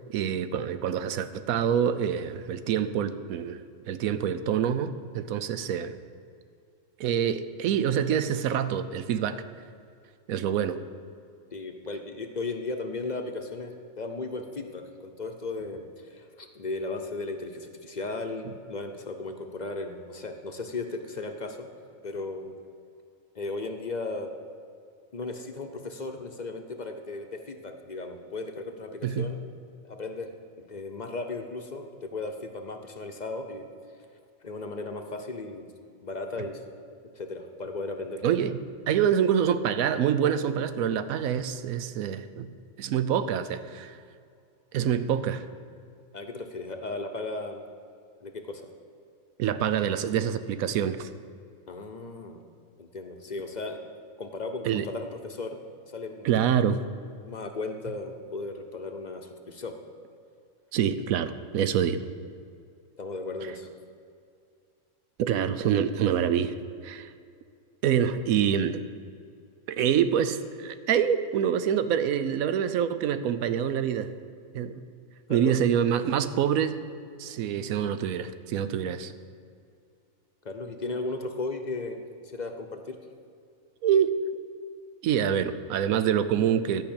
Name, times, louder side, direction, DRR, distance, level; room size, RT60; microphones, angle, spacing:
voice 1, 0.1-5.9 7.0-9.4 10.3-10.8 29.0-29.3 38.2-38.6 38.9-42.5 42.8-44.0 44.7-45.4 49.4-51.1 54.6-54.9 56.2-56.8 60.7-62.0 63.4-63.5 65.2-66.6 66.8-67.1 67.8-68.8 69.7-74.1 74.5-74.8 75.3-76.8 77.2-79.1 83.8-84.2 85.0-86.8, right 8 dB, 90° right, 12 dB, 1.1 m, -26 dB
voice 2, 11.5-21.7 22.0-22.5 23.3-24.4 25.1-29.4 29.8-30.3 30.6-33.7 34.4-35.7 36.0-36.6 37.1-38.2 46.1-47.6 48.2-48.7 51.7-52.4 52.8-53.8 54.2-55.6 55.9-56.3 57.2-59.8 63.0-63.7 75.3-75.6 80.4-83.0, left 3 dB, 40° left, 5 dB, 0.8 m, -36 dB
12.5 x 5.8 x 8.7 m, 2.4 s
omnidirectional pair, 1.4 m